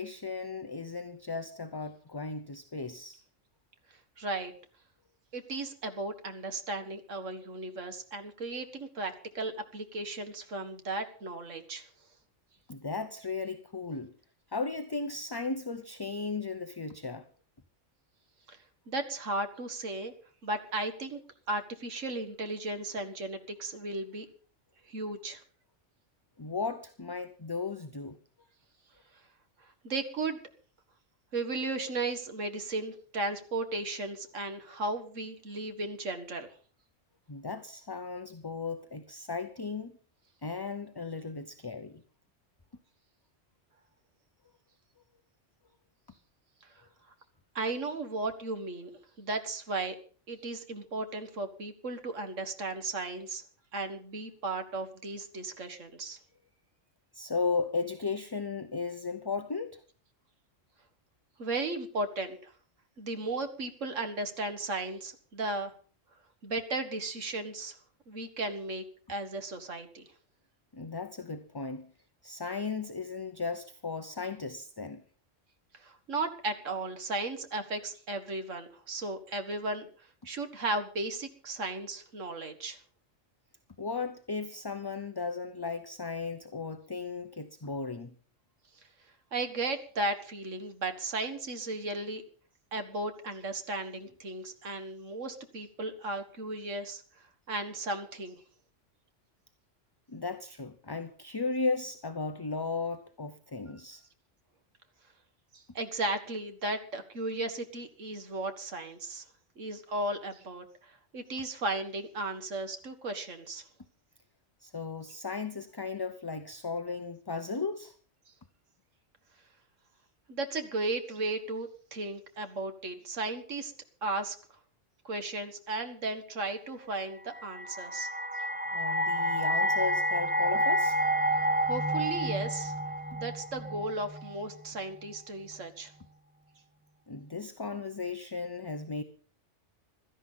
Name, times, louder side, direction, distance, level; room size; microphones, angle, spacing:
voice 1, 0.0-3.2 12.7-14.1 14.5-17.3 26.4-28.2 37.3-40.0 40.4-42.0 57.1-59.8 70.7-71.9 72.2-75.0 83.8-88.1 100.1-104.0 114.6-118.0 128.7-131.0 137.1-139.0, left 4 dB, 20° left, 0.8 m, -36 dB
voice 2, 4.2-4.5 5.3-11.9 18.5-18.6 18.9-20.1 20.4-21.2 21.5-24.3 24.9-25.4 29.6-30.4 31.3-36.5 47.6-48.9 49.2-50.0 50.3-53.4 53.7-56.2 61.4-62.5 63.0-65.7 66.4-67.8 68.1-68.8 69.1-70.1 75.7-79.9 80.2-82.8 89.3-92.2 92.7-97.0 97.5-98.4 105.5-109.2 109.6-113.6 120.3-123.7 124.0-124.4 125.0-128.1 131.6-132.7 133.1-135.9, right 2 dB, 90° right, 2.0 m, -35 dB
sound 1, 127.3-134.5, equal, 10° right, 0.6 m, -29 dB
16.5 x 13.0 x 5.5 m
omnidirectional pair, 1.3 m